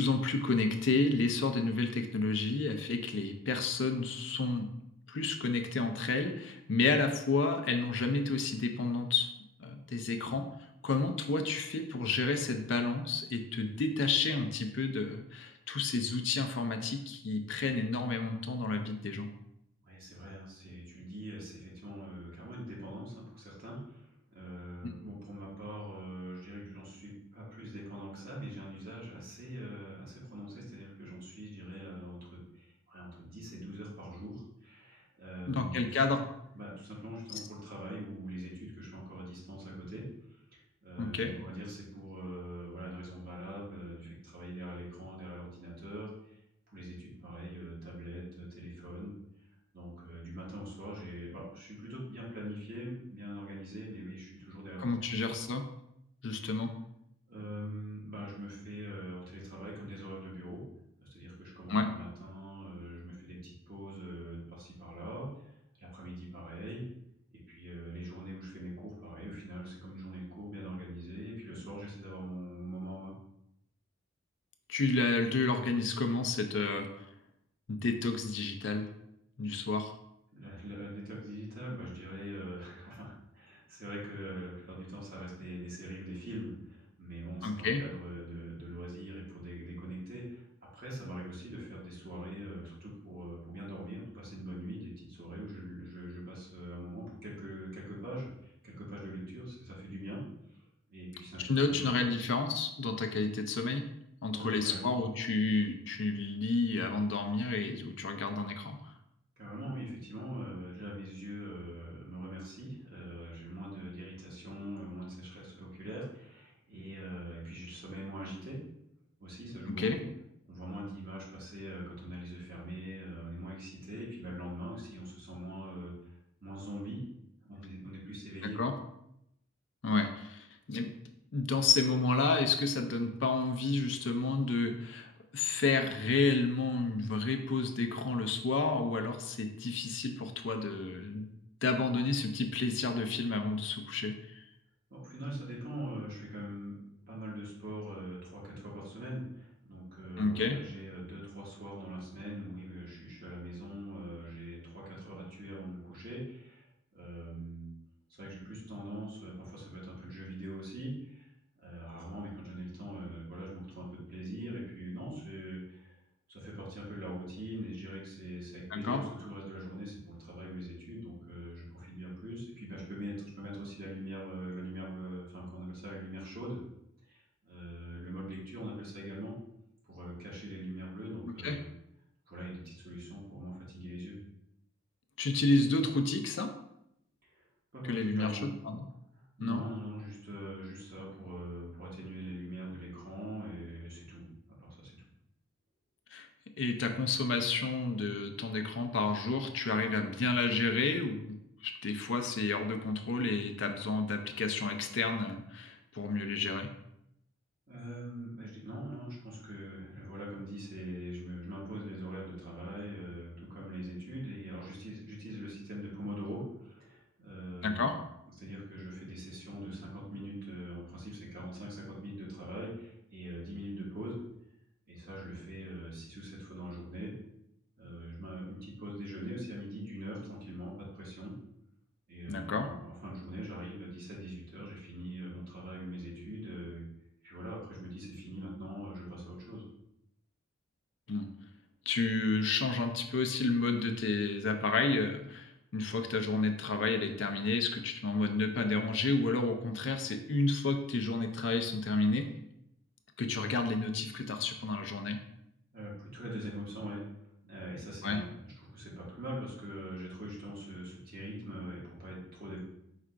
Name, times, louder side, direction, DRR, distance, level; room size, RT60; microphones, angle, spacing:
voice 1, 0.0-4.7 5.1-9.3 9.6-10.5 10.8-19.3 24.8-25.0 35.5-36.3 41.0-41.4 54.8-55.6 56.2-56.7 61.7-61.9 74.7-77.1 77.7-78.9 79.4-79.9 87.4-87.8 101.4-103.8 104.2-108.8 119.8-120.0 128.6-128.7 129.8-130.9 131.3-141.3 141.6-144.4 150.2-150.6 168.7-169.0 181.4-181.6 185.2-186.5 187.9-188.9 189.4-189.6 196.1-196.3 196.6-201.3 201.6-206.7 217.6-217.9 232.3-232.7 241.1-241.3 241.9-252.3 253.2-255.2 258.0-258.2, left 3 dB, 65° left, 6 dB, 0.5 m, -31 dB
voice 2, 19.8-35.8 36.5-46.1 46.7-49.1 49.7-54.8 56.4-56.5 57.3-60.6 61.0-65.3 65.8-66.9 67.3-73.1 80.3-90.4 90.7-100.2 100.9-102.1 104.3-104.9 109.4-118.6 119.2-120.0 120.5-126.1 126.4-127.0 127.4-128.6 144.9-156.7 156.9-157.7 158.2-161.3 161.6-166.0 166.3-176.6 177.1-179.3 179.8-181.7 182.3-184.2 187.3-187.4 187.7-188.5 189.4-194.3 194.6-194.9 207.7-217.9 218.4-224.2 224.9-227.1 227.8-231.3 232.1-236.8 237.2-239.6 255.7-257.0 257.4-262.6, equal, 50° right, -4 dB, 1.5 m, -43 dB
4.8 x 2.4 x 4.4 m, 0.78 s
head